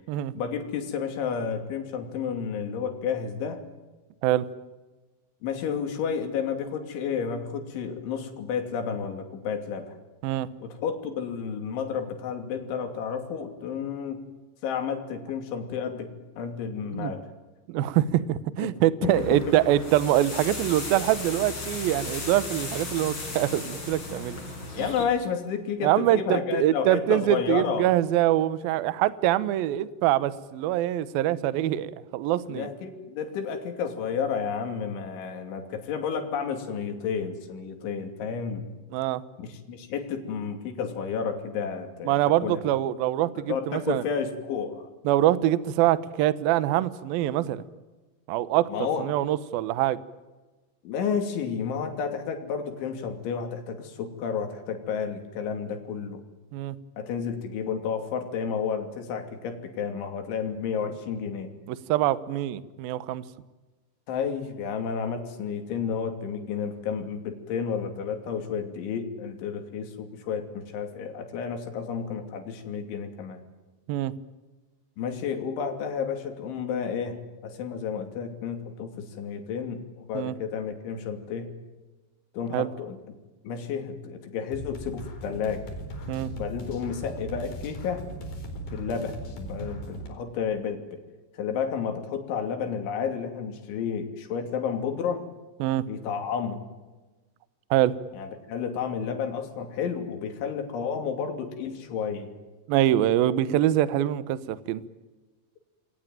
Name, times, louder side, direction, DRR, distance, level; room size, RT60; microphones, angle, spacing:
voice 1, 0.3-3.6 5.4-10.0 10.6-14.2 14.6-17.3 18.6-19.6 24.7-27.9 32.5-38.6 39.4-42.6 43.5-44.9 48.7-49.1 50.8-56.2 57.0-61.5 64.1-73.4 75.0-81.5 82.3-83.0 83.4-85.7 86.4-88.1 88.7-91.0 91.3-95.2 95.9-96.6 98.1-102.3, left 6 dB, 75° left, 6 dB, 5.1 m, -31 dB
voice 2, 17.7-24.4 24.8-24.9 25.8-32.7 38.9-39.2 42.1-44.0 45.0-47.6 48.3-48.7 49.0-50.0 56.5-56.8 61.7-63.2 73.9-74.1 80.1-80.4 82.5-82.7 86.1-86.3 95.6-95.9 97.7-97.9 102.7-104.8, right 13 dB, 75° right, 15 dB, 2.2 m, -24 dB
sound 1, 19.1-25.0, left 3 dB, 25° left, 6.0 m, -36 dB
sound 2, 84.5-90.1, equal, 50° left, 5.7 m, -38 dB
28.0 x 21.5 x 9.3 m, 1.2 s
omnidirectional pair, 5.5 m